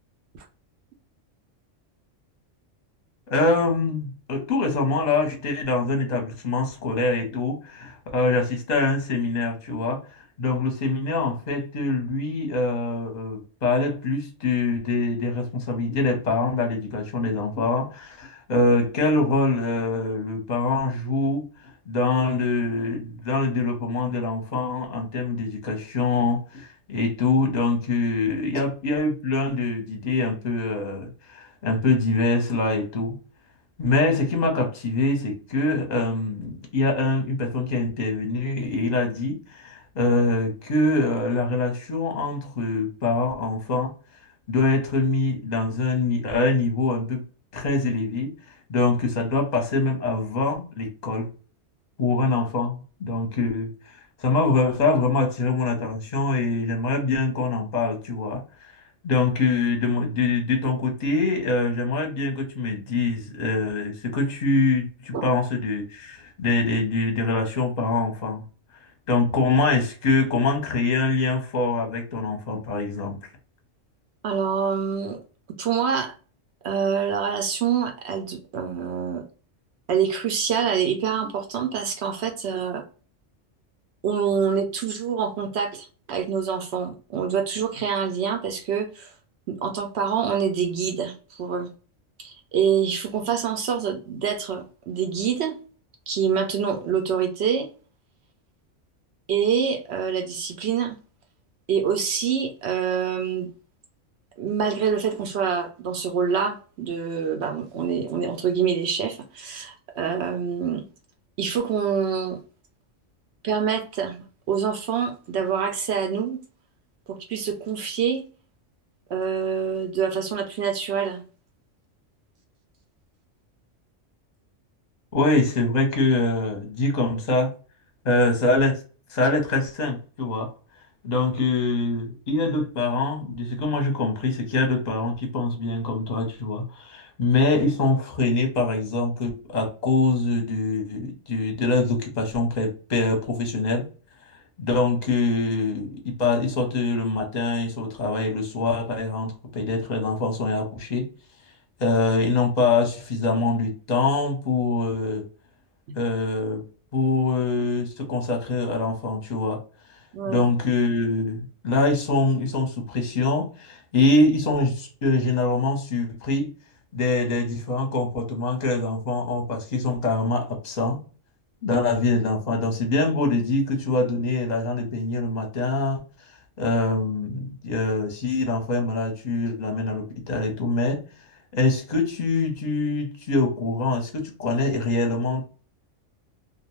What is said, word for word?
Euh, Tout récemment, là, j'étais dans un établissement scolaire et tout. Euh, j'assistais à un séminaire, tu vois. Donc, le séminaire, en fait, lui, euh, parlait plus de- des des responsabilités des parents dans l'éducation des enfants. Euh, quel rôle euh, le parent joue dans le, dans le développement de l'enfant en termes d'éducation et tout. Donc, euh, il y a, il y a eu plein de- d'idées un peu, euh, un peu diverses là et tout. Mais ce qui m'a captivé, c'est que euh, il y a un- une personne qui a intervenu et il a dit euh, que euh, la relation entre parents-enfants doit être mise dans un, ni- à un niveau un peu très élevé. Donc, ça doit passer même avant l'école pour un enfant. Donc, euh, ça m'a, vra- ça a vraiment attiré mon attention et j'aimerais bien qu'on en parle, tu vois. Donc, euh, de, mon- de- de ton côté, euh, j'aimerais bien que tu me dises euh, ce que tu, tu penses de, de- de- de- des relations parents-enfants. Donc, comment est-ce que, comment créer un lien fort avec ton enfant, par exemple? Alors, euh, pour moi, euh, la relation, elle, euh, elle est cruciale, elle est hyper importante parce qu'en fait, euh, on, on est toujours en contact avec nos enfants. On doit toujours créer un lien parce que, en tant que parents, on est des guides pour eux. Et il faut qu'on fasse en sorte d'être des guides qui maintenons l'autorité et euh, la discipline. Et aussi, euh, malgré le fait qu'on soit dans ce rôle-là, de, bah, on est, on est entre guillemets les chefs, euh, il faut qu'on permette aux enfants d'avoir accès à nous pour qu'ils puissent se confier euh, de la façon la plus naturelle. Oui, c'est vrai que euh, dit comme ça, euh, ça allait, ça allait très simple, tu vois. Donc, euh, il y a d'autres parents, de ce que moi j'ai compris, c'est qu'il y a d'autres parents qui pensent bien comme toi, tu vois. Mais ils sont freinés, par exemple, à cause de, de, de leurs occupations pré- pré- professionnelles. Donc, euh, ils, partent- ils sortent le matin, ils sont au travail le soir, quand ils rentrent, peut-être les enfants sont à coucher. Euh, ils n'ont pas suffisamment de temps pour, euh, euh, pour euh, se consacrer à l'enfant, tu vois. Ouais. Donc euh, là, ils sont, ils sont sous pression et ils sont euh, généralement surpris des, des différents comportements que les enfants ont parce qu'ils sont carrément absents dans la vie des enfants. Donc c'est bien beau de dire que tu vas donner l'argent de payer le matin. Euh, euh, si l'enfant est malade, tu l'amènes à l'hôpital et tout. Mais est-ce que tu, tu, tu es au courant? Est-ce que tu connais réellement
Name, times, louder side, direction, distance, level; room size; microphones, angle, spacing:
voice 1, 3.3-21.4 21.9-33.2 33.8-43.9 44.5-47.2 47.5-48.3 48.7-51.3 52.0-58.7 59.0-68.4 69.1-73.2 125.1-127.5 128.0-128.8 129.1-130.5 131.0-143.9 144.6-151.1 151.8-155.2 156.0-156.6 156.9-159.6 160.2-166.5 166.9-171.0 171.6-176.0 176.6-181.0 181.5-185.4, left 3 dB, 40° left, 0.8 m, -24 dB
voice 2, 74.2-75.2 75.6-76.1 76.6-79.2 79.9-82.8 84.0-89.1 89.5-91.7 92.2-95.6 96.1-97.7 99.3-101.0 101.7-103.5 104.4-110.8 111.4-112.4 113.4-116.4 117.1-118.2 119.1-121.2 160.1-160.4, right 7 dB, 65° right, 0.8 m, -26 dB
2.4 x 2.2 x 3.0 m
omnidirectional pair, 1.3 m